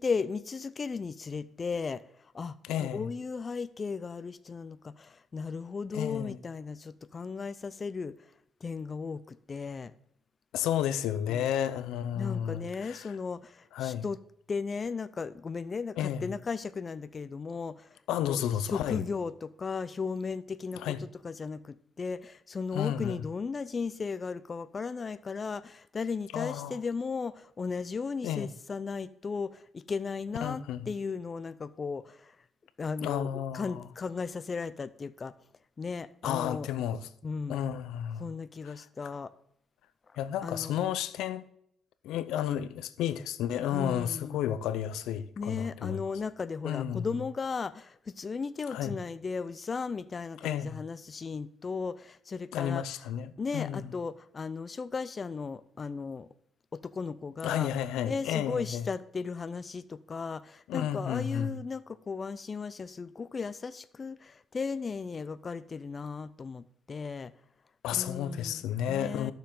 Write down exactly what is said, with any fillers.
て見続けるにつれて、あ、えこういえ、う背景がある人なのか、なるほど、みええ。たいなちょっと考えさせる点が多くて、そうですよね。うなんかん。ね、そのはい。人ってね、なんかごめんね、なんか勝手なええ。解釈なんだけれども、あ、どうこうぞどうぞ。はい。職業とか表面的なこととはい。かじゃなくって、そうんの奥にどうん。んな人生があるかわからないから、誰に対してであも同じようにあ、え接え。さないといけないうんなっていうん。うのをなんかこう、ああの、かん考えさせられたっていうか、ね、ああ、ああ、での、も、うん、うん。そんな気がした。いや、なんかそのあの、視点、いあの、いいですね。ううん、すごいん。わかりやすいかなね、あのって思います。中でほうら子供ん。が普通に手をつなはい。いでおじさんみたいな感じでええ、話すシーンと、それありまからしたね。うね、あん。とあの障害者の、あの男の子はいが、はいはい。ね、えすごい慕っえ、てる話とか、なんかうん、うん、ああいううん。なんかこうワンシーンワンシーンがすごく優しく丁寧に描かれてるなと思って、あ、うそうですん、ね。うね。ん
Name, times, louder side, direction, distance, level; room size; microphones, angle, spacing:
voice 1, 0.0-2.0 2.3-8.3 8.6-9.9 11.1-11.5 12.1-14.2 14.5-32.4 32.8-35.3 35.8-36.7 37.2-37.6 38.2-39.3 40.4-40.9 42.4-42.6 43.7-44.4 45.4-52.8 53.4-56.3 56.7-57.7 58.0-67.3 67.9-69.3, left 5 dB, 35° left, 0.5 m, -36 dB
voice 2, 2.6-3.1 5.9-6.4 10.5-13.1 13.7-14.0 16.0-16.2 18.1-19.0 20.7-21.0 22.7-23.2 26.3-26.8 28.2-28.5 30.4-30.9 33.0-33.7 36.2-37.1 37.5-38.3 40.2-41.4 42.0-46.0 46.6-47.1 48.7-49.0 50.4-50.8 52.5-53.8 57.4-58.9 60.7-61.5 67.8-69.3, left 10 dB, 90° left, 0.5 m, -32 dB
12.0 x 6.9 x 3.8 m
cardioid pair, 90°, 0 cm